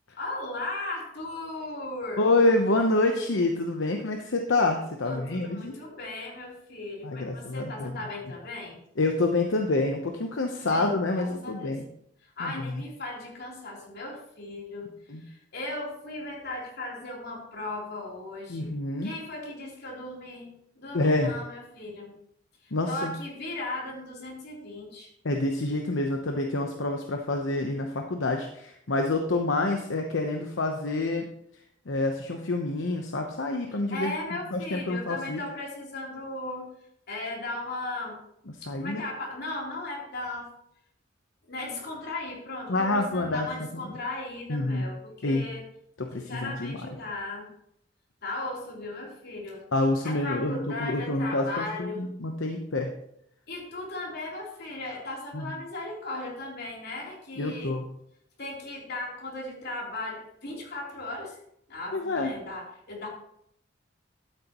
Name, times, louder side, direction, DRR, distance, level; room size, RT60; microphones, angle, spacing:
voice 1, 0.2-2.3 5.0-8.8 10.6-11.8 12.4-14.9 15.2-18.7 19.0-22.1 22.6-25.1 33.9-36.7 37.1-38.2 38.6-40.5 41.5-45.6 46.1-47.5 48.2-49.6 50.0-52.1 53.5-57.7 58.4-61.3 61.7-63.1, left 2 dB, 60° left, -3 dB, 3.5 m, -37 dB
voice 2, 2.2-5.7 7.0-8.0 9.0-11.8 12.4-12.8 15.1-15.2 18.5-19.1 20.9-21.3 22.7-23.1 25.2-31.2 31.9-35.4 38.7-39.0 42.7-43.5 43.7-43.8 44.5-44.9 45.2-45.5 46.0-46.8 49.7-52.9 55.3-55.5 57.4-57.8 61.9-62.3, left 2 dB, 80° left, 3 dB, 0.9 m, -27 dB
12.0 x 9.1 x 3.0 m, 0.73 s
head